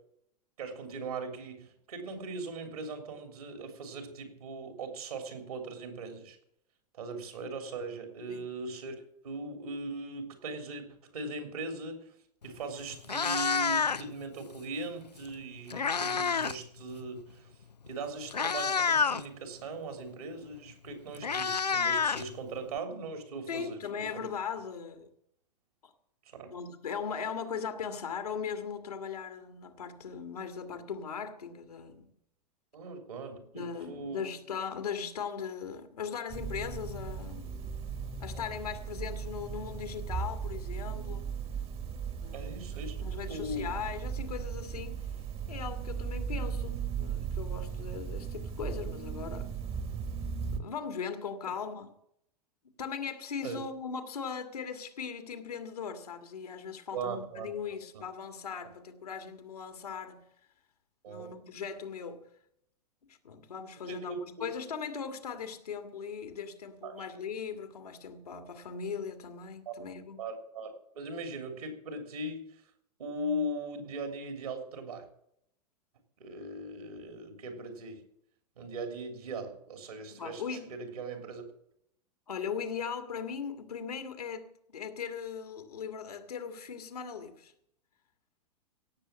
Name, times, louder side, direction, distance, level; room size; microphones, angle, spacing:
voice 1, 0.6-6.4 6.9-8.9 9.2-12.1 12.4-17.5 17.9-24.3 26.3-26.5 32.7-34.2 38.4-38.5 42.3-43.0 43.2-43.7 53.4-53.6 56.9-57.5 61.0-61.3 63.9-64.2 66.8-67.1 69.7-69.8 70.2-72.5 73.0-75.1 76.2-78.0 78.6-81.4, right 2 dB, 65° right, 3.4 m, -39 dB
Meow, 12.4-12.6 12.9-14.2 15.3-16.6 16.9-17.2 17.9-18.0 18.3-19.2 20.5-20.6 20.9-22.8, left 6 dB, 85° left, 0.4 m, -29 dB
voice 2, 23.5-25.1 25.8-25.9 26.5-32.1 33.5-37.7 38.2-41.3 42.2-45.1 45.5-49.5 50.5-51.9 52.8-60.3 61.1-62.3 63.1-70.2 80.1-80.7 82.3-87.5, left 6 dB, 70° left, 1.8 m, -39 dB
sound 1, 36.3-50.6, right 6 dB, 30° right, 1.5 m, -37 dB
17.0 x 7.6 x 7.3 m
figure-of-eight pair, 95°, 20 cm